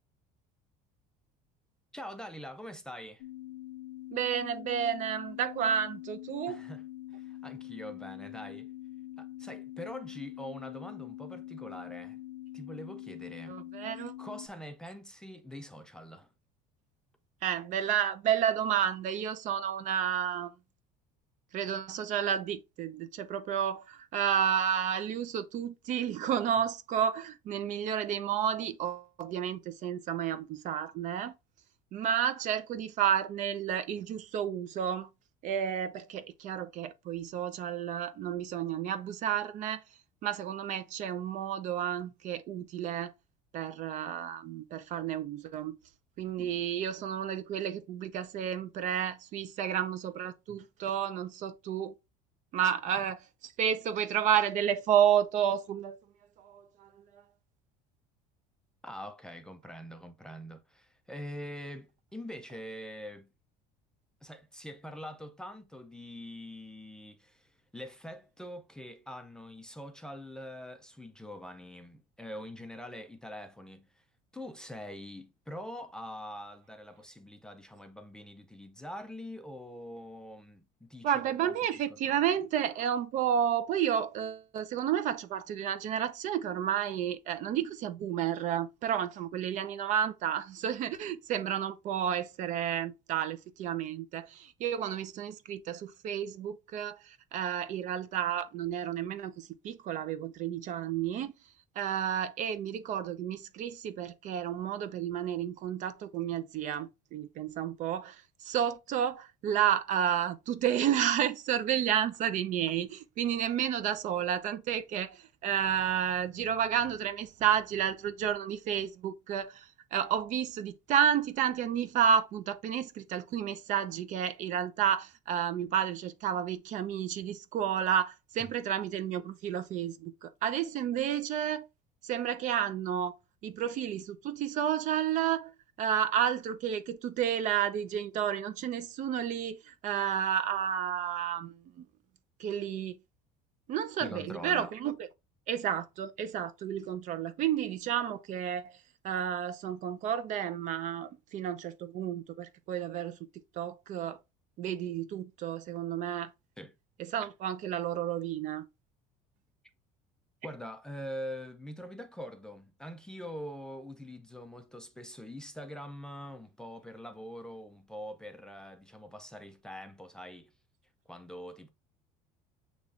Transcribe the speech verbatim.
Ciao Dalila, come stai? Bene, bene, da quanto tu? Anch'io bene, dai. Ah, sai, per oggi ho una domanda un po' particolare. Ti volevo chiedere Ovvero? cosa ne pensi dei social? Eh, bella, bella domanda. Io sono una, credo, una social addicted, cioè proprio eh, li uso tutti, li conosco nel migliore dei modi, ov- ovviamente senza mai abusarne, ma cerco di farne il, il giusto uso, eh, perché è chiaro che poi i social non bisogna né abusarne, ma secondo me c'è un modo anche utile per, eh, per farne uso. Quindi io sono una di quelle che pubblica sempre su Instagram soprattutto, non so tu, ma eh, spesso puoi trovare delle foto sul, sul mio social. Ah, ok, comprendo, comprendo. E invece, sai, si è parlato tanto di l'effetto che hanno i social eh, sui giovani, eh, o in generale i telefoni. Tu sei pro a dare la possibilità, diciamo, ai bambini di utilizzarli o mm, dici Guarda, i bambini comunque che il controllo? effettivamente è un po'. Poi io, eh, secondo me, faccio parte di una generazione che ormai, eh, non dico sia boomer, però insomma, quelli degli anni novanta so- sembrano un po' essere tale, effettivamente. Io quando mi sono iscritta su Facebook, eh, in realtà non ero nemmeno così piccola, avevo tredici anni. Eh, e mi ricordo che mi iscrissi perché era un modo per rimanere in contatto con mia zia, quindi pensa un po' sotto la eh, tutela e sorveglianza dei miei, quindi nemmeno da sola, tant'è che eh, girovagando tra i messaggi l'altro giorno di Facebook eh, ho visto di tanti tanti anni fa, appunto appena iscritta, alcuni messaggi che in realtà eh, mio padre cercava vecchi amici di scuola sempre tramite il mio profilo Facebook. Adesso invece sembra che hanno i profili su tutti i social, eh, altro che, che tutela dei genitori, non c'è nessuno lì eh, a- che li non Li sorvegli, però controlla. comunque esatto, esatto, che li controlla. Quindi diciamo che sono concorde, ma fino a un certo punto, perché poi davvero su TikTok eh, vedi di tutto, secondo me Sì. è stata un po' anche la loro rovina. Guarda, eh, mi trovi d'accordo. Anch'io utilizzo molto spesso Instagram, un po' per lavoro, un po' per, eh, diciamo, passare il tempo, sai, quando tipo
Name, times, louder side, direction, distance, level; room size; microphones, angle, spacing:
voice 1, 1.9-3.2 6.5-6.8 7.1-8.7 9.2-12.2 12.5-13.6 14.2-16.3 58.8-63.3 64.2-74.0 74.3-81.5 81.9-82.2 128.4-128.5 144.0-144.7 156.6-156.7 160.4-170.5 171.1-171.7, equal, 5° left, 0.5 m, -44 dB
sound 1, 3.2-14.5, left 15 dB, 80° left, 0.6 m, -44 dB
voice 2, 4.1-6.6 13.5-14.1 17.4-20.5 21.5-31.3 31.9-35.1 35.4-39.8 40.2-43.1 43.5-45.8 46.2-51.9 52.5-56.0 56.4-56.9 81.0-101.3 101.8-131.7 132.0-133.1 133.4-135.5 135.8-141.8 142.4-143.0 143.7-145.0 145.5-148.8 149.0-153.2 153.6-154.2 154.6-156.3 157.0-158.7, right 9 dB, 50° right, 0.6 m, -31 dB
6.9 x 3.1 x 2.4 m
cardioid pair, 135°, 16 cm